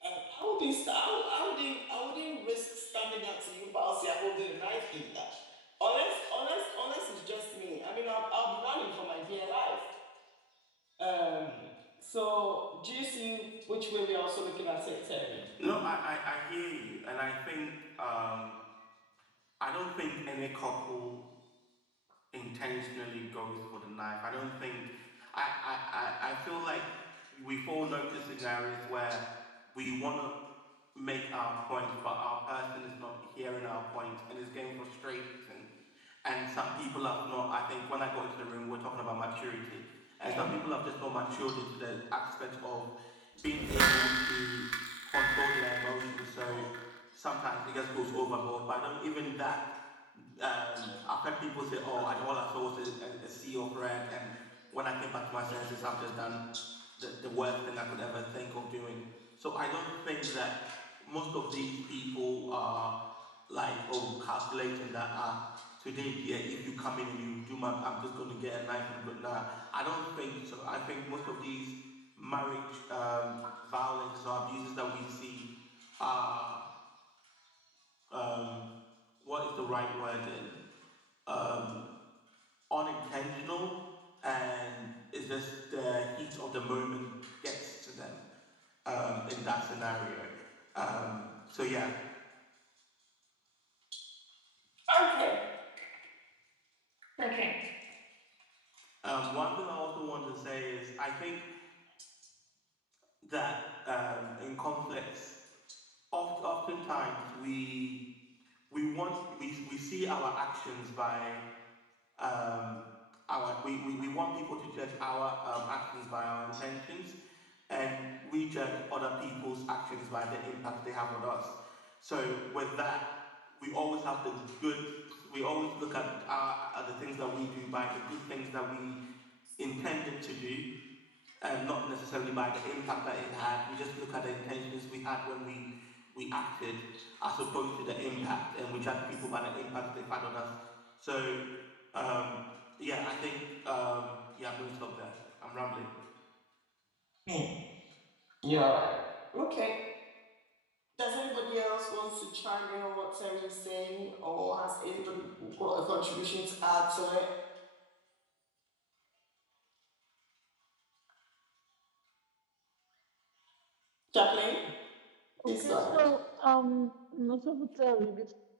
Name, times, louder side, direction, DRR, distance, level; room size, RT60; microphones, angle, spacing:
voice 1, 0.0-5.4 5.8-9.8 11.0-11.7 12.1-15.4 40.2-40.5 46.4-46.6 60.2-60.4 75.9-76.0 94.9-95.4 95.8-95.9 97.2-97.5 147.3-147.5 148.4-149.0 149.3-149.7 151.0-157.3 164.1-164.6 165.5-166.0, equal, 30° right, -2 dB, 2.2 m, -34 dB
voice 2, 15.3-17.7 18.0-18.5 19.6-21.2 22.3-26.8 27.3-29.2 29.7-30.3 31.0-35.6 36.0-39.8 40.2-44.6 45.1-46.7 47.1-49.6 50.1-54.5 54.7-56.4 57.0-59.0 59.4-60.6 61.1-63.0 63.5-65.4 65.8-71.7 72.2-75.4 76.0-76.6 78.1-78.7 79.2-80.5 81.3-81.8 82.7-83.7 84.2-87.1 87.4-88.2 88.8-90.3 90.7-91.9 99.0-101.7 103.3-103.6 103.8-105.3 106.1-108.0 108.7-111.4 112.2-112.8 113.3-123.0 123.5-124.8 125.2-129.1 129.6-130.6 131.4-140.7 141.0-141.5 141.9-142.4 142.8-145.1 145.4-145.9, equal, ahead, -8 dB, 4.1 m, -38 dB
sound 1, 43.4-47.0 47.3-47.4, right 3 dB, 65° right, 1.1 m, -32 dB
voice 3, 165.6-168.3, right 8 dB, 85° right, 16 dB, 0.3 m, -30 dB
16.5 x 14.0 x 3.5 m, 1.3 s
head